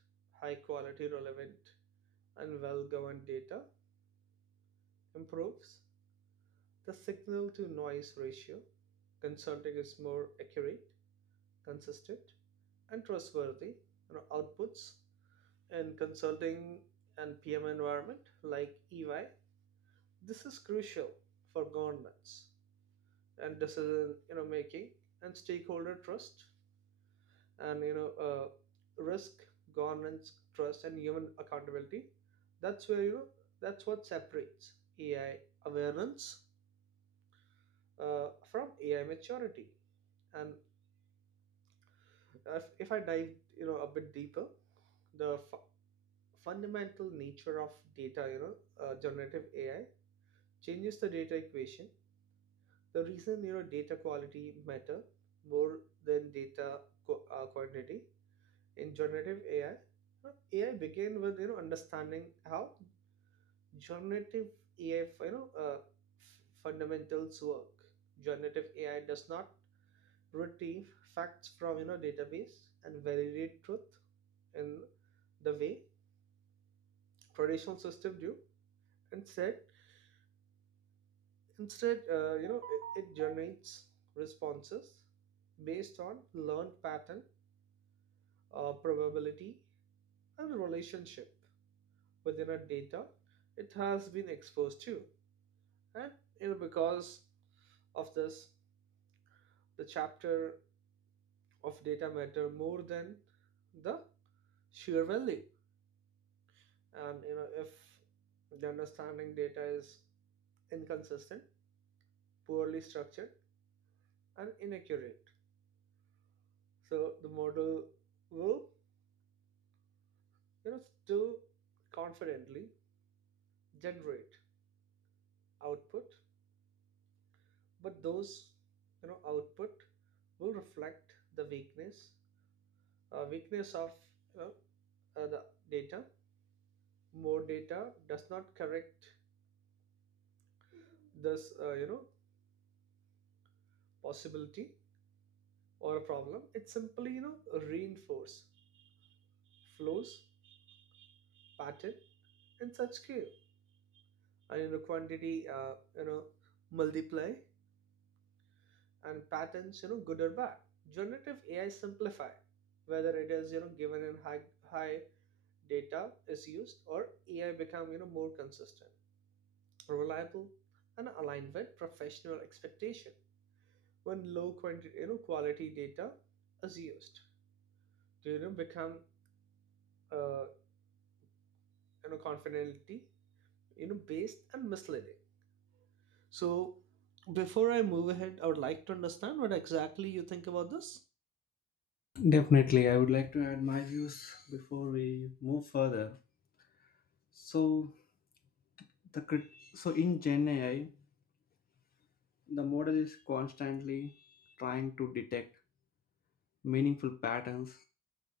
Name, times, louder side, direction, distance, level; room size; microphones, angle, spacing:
voice 1, 0.3-1.6 2.4-3.7 5.1-5.8 6.9-8.6 9.2-10.8 11.7-12.2 12.9-13.8 14.1-14.9 15.7-16.8 17.2-19.3 20.2-21.2 21.5-22.5 23.4-24.9 25.2-26.3 27.6-28.5 29.0-29.3 29.7-32.0 32.6-33.3 33.6-34.7 35.0-36.4 38.0-39.7 40.3-40.6 42.3-44.5 45.1-45.5 46.4-49.9 50.6-51.9 52.9-55.0 55.4-56.8 57.1-58.0 58.8-59.8 60.2-62.9 63.7-64.5 64.8-65.8 66.2-66.4 66.6-67.9 68.2-69.5 70.3-73.8 74.5-74.9 75.4-75.8 77.3-78.4 79.1-79.6 79.9-80.0 81.6-83.8 84.2-84.9 85.6-87.2 88.5-89.5 90.4-91.3 92.2-93.1 93.6-95.1 95.9-96.1 96.4-97.2 97.9-98.5 99.8-100.6 101.6-103.2 103.7-104.0 104.7-105.4 106.9-108.0 108.5-110.0 110.7-111.4 112.5-113.3 114.4-115.2 116.9-117.9 118.3-118.7 120.6-121.4 121.9-122.7 123.7-124.3 125.6-126.1 127.8-128.5 129.0-129.8 130.4-131.0 131.3-132.1 133.1-134.0 134.3-134.5 135.2-136.1 137.1-139.1 140.7-142.1 144.0-144.7 145.8-148.4 148.7-148.9 149.5-152.0 152.6-153.4 154.5-156.3 156.7-157.4 159.0-160.6 160.9-162.3 162.9-165.1 165.6-168.7 169.9-170.5 171.0-173.1 174.1-176.1 176.6-177.2 178.2-179.0 180.1-180.5 182.0-183.0 183.8-185.2 186.3-186.7 187.3-191.0, right 10 dB, 80° right, 0.8 m, -39 dB
voice 2, 192.1-196.2 197.3-197.9 199.1-200.9 202.5-205.5 206.6-207.8, left 7 dB, 50° left, 0.7 m, -32 dB
5.3 x 3.5 x 5.2 m
cardioid pair, 90°, 20 cm